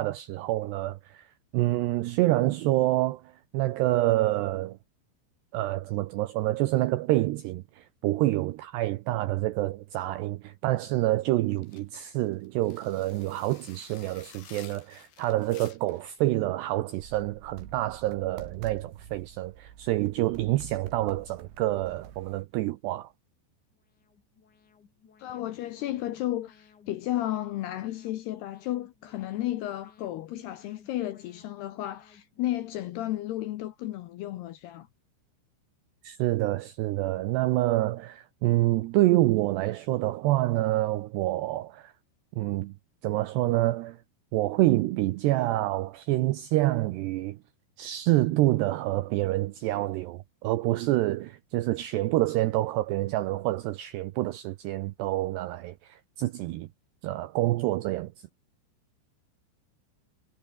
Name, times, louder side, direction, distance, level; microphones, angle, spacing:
voice 1, 0.0-4.8 5.5-23.1 36.0-41.9 42.4-42.7 43.0-44.0 44.3-47.4 47.8-56.7 57.0-58.3, right 17 dB, 85° right, 2.4 m, -27 dB
sound 1, 11.6-16.1, left 8 dB, 60° left, 5.1 m, -52 dB
sound 2, 17.0-22.4, right 10 dB, 65° right, 4.5 m, -47 dB
Alarm, 23.7-33.6, left 6 dB, 40° left, 4.4 m, -59 dB
voice 2, 25.2-34.9, left 14 dB, 75° left, 2.5 m, -33 dB
omnidirectional pair, 5.8 m